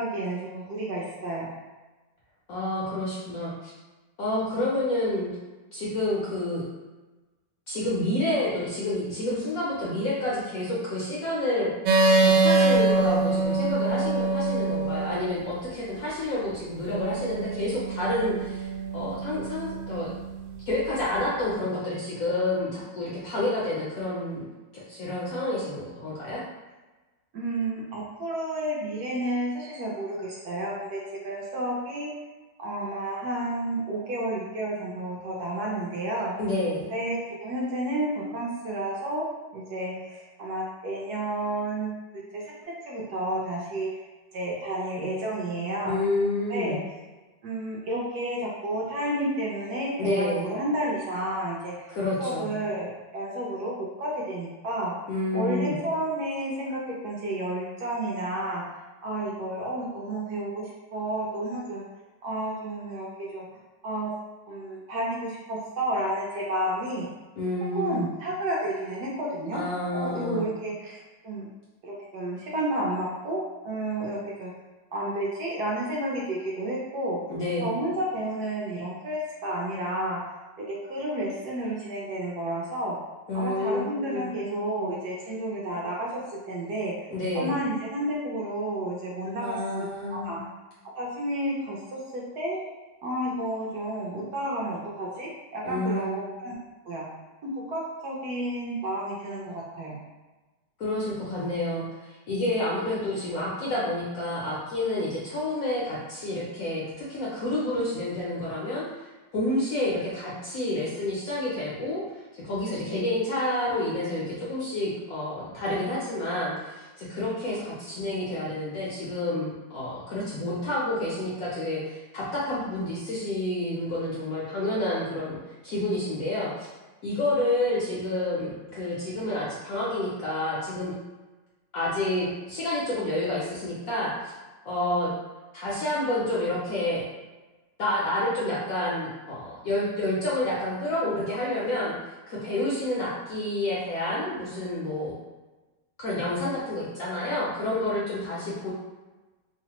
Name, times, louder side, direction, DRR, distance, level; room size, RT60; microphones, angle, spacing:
voice 1, 0.0-1.5 27.3-32.1 32.6-36.3 36.9-39.3 39.5-41.9 42.3-42.5 42.8-43.9 44.3-46.0 46.5-46.8 47.4-51.9 52.2-54.9 55.3-58.7 59.0-61.8 62.2-63.5 63.8-64.1 64.5-67.1 67.7-69.6 69.9-71.5 71.8-73.4 73.6-74.5 74.9-77.2 77.6-80.4 80.7-83.0 83.3-86.2 86.5-87.1 87.3-90.4 91.0-92.6 93.0-96.1 96.4-96.5 96.9-97.1 97.4-100.0, right 1 dB, 70° right, -4 dB, 1.1 m, -31 dB
voice 2, 2.5-3.7 4.2-5.3 5.7-6.6 7.7-11.7 12.2-18.7 18.9-20.1 20.7-24.5 24.9-26.4 36.4-36.9 45.9-46.8 50.0-50.5 51.9-52.5 55.1-55.8 67.4-68.1 69.5-70.5 77.3-77.7 83.3-84.3 87.1-87.6 89.4-90.4 95.6-96.2 100.8-101.8 102.3-108.9 109.3-112.0 112.3-125.4 125.6-126.7 127.0-130.9 131.7-134.3 134.6-135.1 135.5-137.0 137.8-142.0 142.3-145.2 146.0-148.7, left 1 dB, 70° left, -7 dB, 0.8 m, -29 dB
sound 1, 11.9-15.3 16.9-20.5, right 3 dB, 85° right, 1.3 m, -24 dB
3.1 x 2.0 x 2.8 m, 1.2 s
omnidirectional pair, 2.0 m